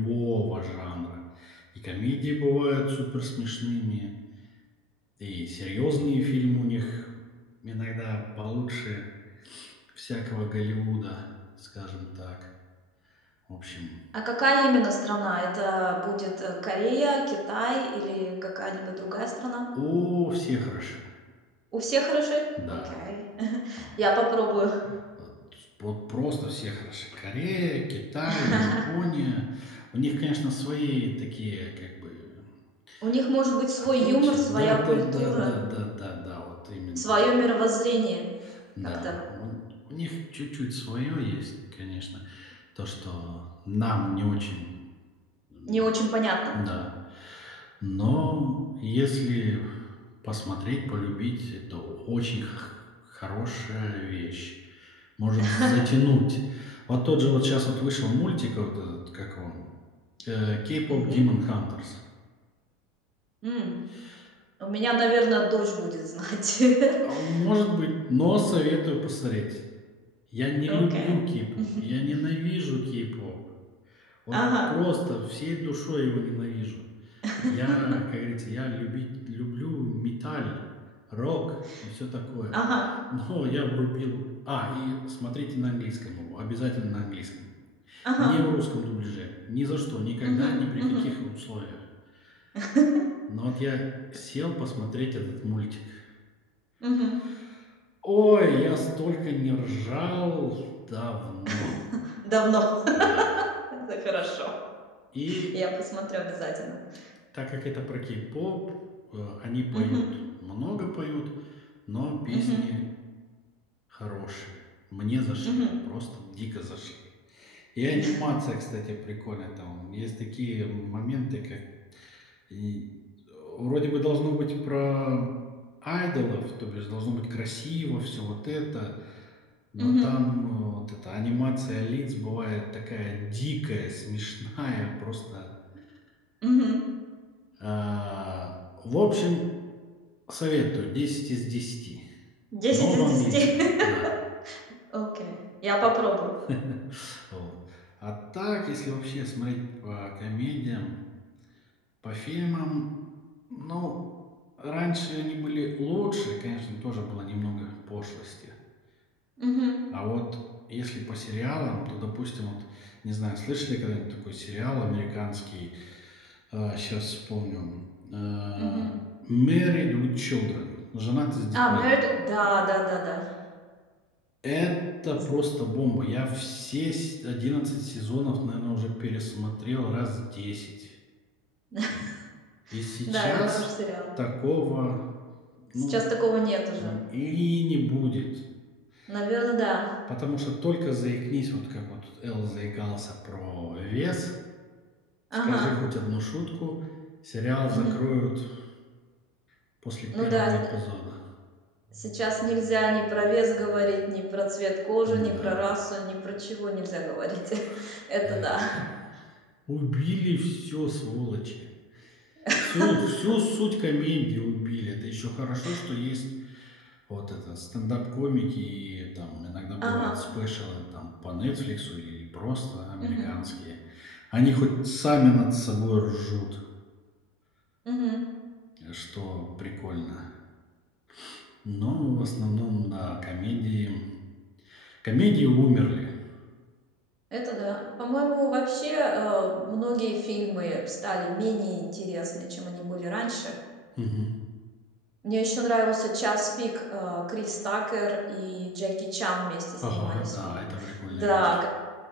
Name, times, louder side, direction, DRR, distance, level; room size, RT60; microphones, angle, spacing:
voice 1, 0.0-4.1 5.2-7.1 7.6-9.1 9.4-11.2 11.6-12.5 13.5-14.0 19.7-21.1 22.6-23.0 23.8-24.0 25.2-32.4 32.9-33.1 34.0-37.1 38.4-39.6 39.9-44.7 45.5-45.9 46.5-49.9 50.2-52.8 53.1-59.7 60.2-62.0 63.9-64.3 67.0-69.6 70.3-73.4 74.0-74.4 74.7-76.8 77.1-77.2 77.5-80.6 81.1-82.5 83.1-87.5 87.9-91.8 92.2-92.3 93.3-93.8 94.1-96.1 97.5-97.7 98.0-101.7 103.1-103.2 104.2-104.3 105.1-105.5 107.3-108.6 109.1-110.0 110.4-111.6 111.9-112.8 113.9-114.6 114.9-116.9 117.3-121.6 121.9-122.9 123.3-125.3 125.8-129.3 129.7-135.5 137.6-139.4 140.3-142.2 142.7-144.1 146.5-150.9 152.0-152.9 153.5-154.0 154.6-158.5 159.9-160.3 160.7-168.9 169.2-171.8 174.4-174.8 175.0-181.0 182.7-183.7 184.2-185.1 185.7-186.0 186.8-188.4 189.0-189.2 190.1-194.3 195.4-196.8 197.2-198.7 199.8-201.2 205.1-205.6 206.3-206.4 207.4-208.0 208.2-208.9 209.7-211.7 211.9-212.2 212.6-226.6 228.8-230.3 231.1-234.0 234.7-236.1 244.0-244.3 249.8-251.4, left 2 dB, 25° left, 0 dB, 0.4 m, -29 dB
voice 2, 14.1-19.6 21.7-24.8 28.2-28.8 33.0-35.5 37.0-38.3 38.8-39.2 45.7-46.5 55.4-55.8 60.9-61.2 63.4-63.7 64.6-67.4 70.7-71.2 71.6-71.9 74.3-74.7 77.2-78.0 82.5-82.9 88.0-88.4 90.2-91.1 92.5-93.0 96.8-97.1 101.5-104.5 105.3-107.1 109.7-110.1 112.3-112.6 115.4-115.8 117.9-118.2 129.8-130.1 136.4-136.8 142.5-144.1 144.4-144.6 144.9-146.3 159.4-159.8 168.6-168.9 171.5-173.3 181.7-182.2 182.7-184.1 185.9-187.0 189.1-189.9 195.3-195.7 197.7-198.0 200.1-200.5 202.0-208.9 209.1-209.2 212.4-212.9 215.6-215.8 219.8-220.2 223.0-223.3 227.9-228.2 237.3-243.6 245.2-251.7, right 1 dB, 30° right, -1 dB, 0.6 m, -26 dB
2.7 x 2.6 x 3.3 m, 1.5 s
supercardioid pair, 130°, 0 cm